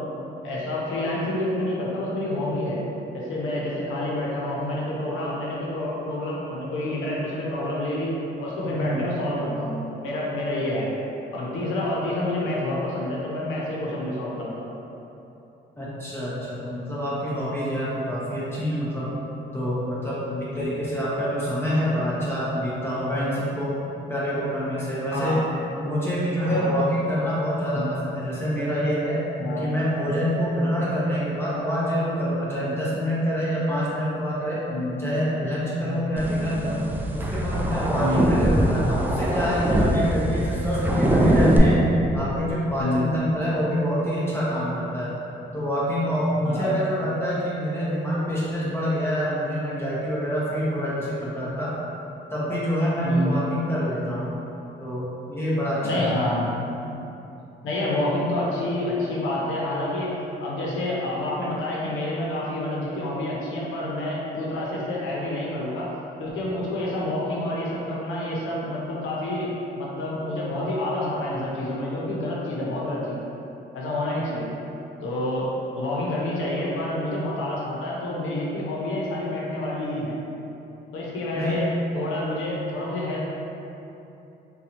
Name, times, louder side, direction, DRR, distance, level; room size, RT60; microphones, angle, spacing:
voice 1, 0.4-2.8 3.1-8.1 8.4-10.9 11.3-14.7 20.3-20.5 23.1-23.3 25.1-25.4 26.5-26.8 27.7-27.8 29.4-29.8 34.7-35.0 35.3-35.9 37.9-38.2 40.9-41.0 42.8-43.1 46.4-46.7 53.0-53.3 55.8-56.5 56.8-56.9 57.6-60.1 60.4-65.9 66.2-73.3 73.7-74.5 75.0-75.5 75.8-80.2 80.9-81.7 81.9-83.2, left 1 dB, 90° left, -4 dB, 0.7 m, -28 dB
voice 2, 8.7-9.1 15.8-19.1 19.5-23.7 24.1-25.4 25.7-29.2 29.6-34.6 35.0-36.8 37.1-41.8 42.1-45.1 45.4-51.7 52.3-54.3 54.8-56.5 81.3-81.6, equal, 10° left, -9 dB, 0.8 m, -26 dB
sound 1, 36.2-41.6, right 1 dB, 10° right, 0.3 m, -23 dB
3.9 x 2.3 x 2.9 m, 2.9 s
cardioid pair, 90°, 20 cm